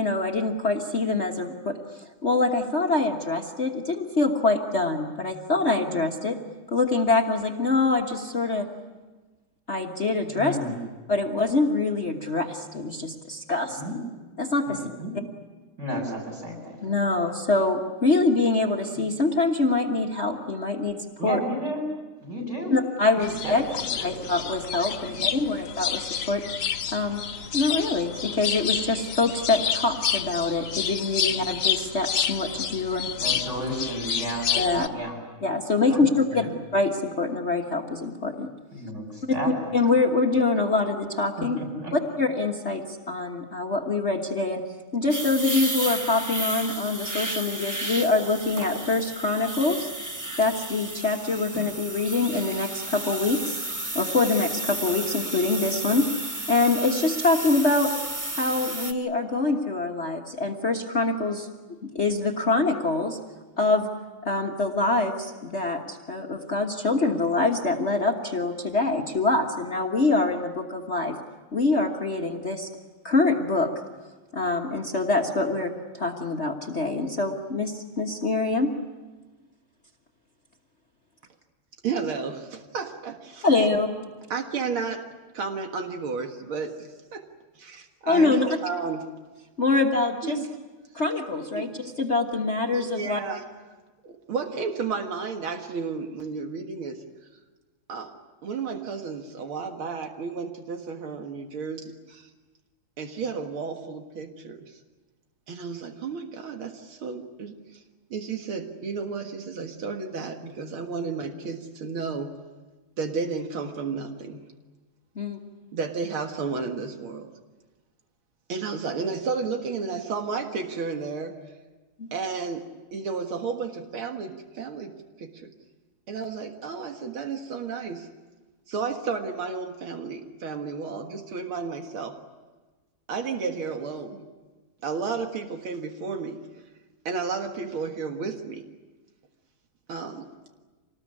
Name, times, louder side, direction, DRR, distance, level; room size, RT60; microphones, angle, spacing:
voice 1, 0.0-6.4 6.7-8.7 9.7-10.6 11.1-13.8 14.4-14.8 16.8-21.4 22.7-23.6 24.0-26.4 26.9-27.2 27.5-33.1 34.5-34.9 35.4-36.5 36.7-38.5 39.4-41.6 41.9-44.6 44.9-49.9 50.4-53.6 53.9-56.1 56.5-57.9 58.3-63.2 63.6-63.9 64.2-71.2 71.5-72.7 73.0-73.7 74.3-78.7 83.4-83.9 88.0-88.5 89.6-90.4 90.9-91.7 92.0-93.2 115.1-115.4 122.0-122.1, left 3 dB, 35° left, 1 dB, 1.6 m, -25 dB
voice 2, 10.3-10.7 13.8-13.9 14.7-15.1 15.8-16.8 21.2-21.8 22.2-22.7 23.2-24.2 25.1-25.2 31.3-31.5 33.2-35.1 35.9-36.5 38.7-39.7 41.4-41.9, right 1 dB, 35° right, 0 dB, 8.0 m, -33 dB
sound 1, 23.2-34.9, left 8 dB, 60° left, 1.6 m, -29 dB
sound 2, 45.1-58.9, right 1 dB, 15° right, 0.6 m, -33 dB
voice 3, 81.8-83.5 84.3-85.1 85.3-87.3 87.6-89.1 90.2-90.5 91.5-91.7 92.7-93.4 94.0-97.0 97.9-98.1 98.4-102.3 103.0-104.8 105.5-107.8 108.1-112.3 113.0-114.4 115.7-117.3 118.5-121.3 122.1-124.9 125.2-125.5 126.1-128.1 128.7-132.2 133.1-134.2 134.8-136.4 137.1-138.6 139.9-140.3, right 5 dB, 80° right, 4 dB, 2.5 m, -32 dB
26.5 x 20.0 x 9.8 m, 1.3 s
omnidirectional pair, 2.3 m